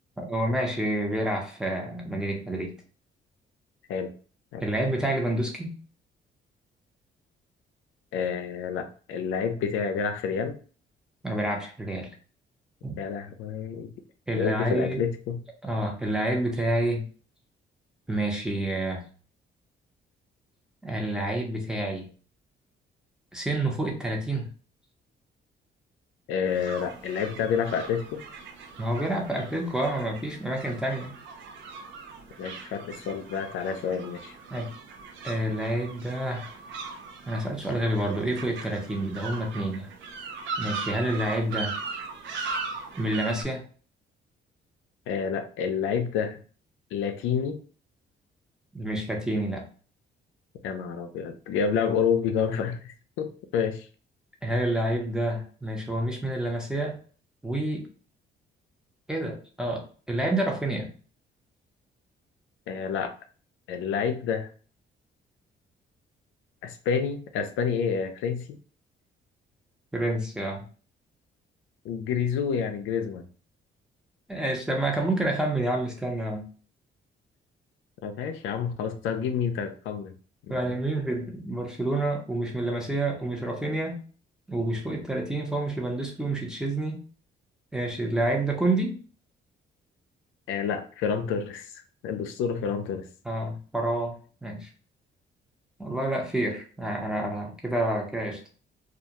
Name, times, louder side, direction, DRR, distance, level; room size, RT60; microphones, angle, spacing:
voice 1, 0.2-2.7 4.6-5.7 11.2-12.1 12.8-13.0 14.3-15.0 15.6-17.0 18.1-19.0 20.8-22.1 23.3-24.5 28.8-31.2 34.5-34.7 35.2-36.5 37.2-39.9 40.6-41.7 42.9-43.6 48.7-49.6 54.4-57.0 57.4-57.9 59.1-60.9 69.9-70.7 74.3-76.5 80.5-84.0 84.5-87.0 87.7-89.0 93.2-94.7 95.8-98.4, right 1 dB, 5° right, 0 dB, 0.7 m, -28 dB
voice 2, 8.1-10.6 13.0-13.9 14.3-15.4 26.3-28.2 32.4-34.4 45.1-46.4 46.9-47.6 50.6-53.9 62.7-63.2 63.7-64.5 66.6-68.6 71.8-73.2 78.0-80.1 80.6-80.7 90.5-93.1, left 6 dB, 85° left, 7 dB, 0.4 m, -29 dB
sound 1, 26.5-43.4, right 4 dB, 70° right, 0.5 m, -39 dB
2.3 x 2.2 x 2.8 m, 0.40 s
cardioid pair, 90°, 20 cm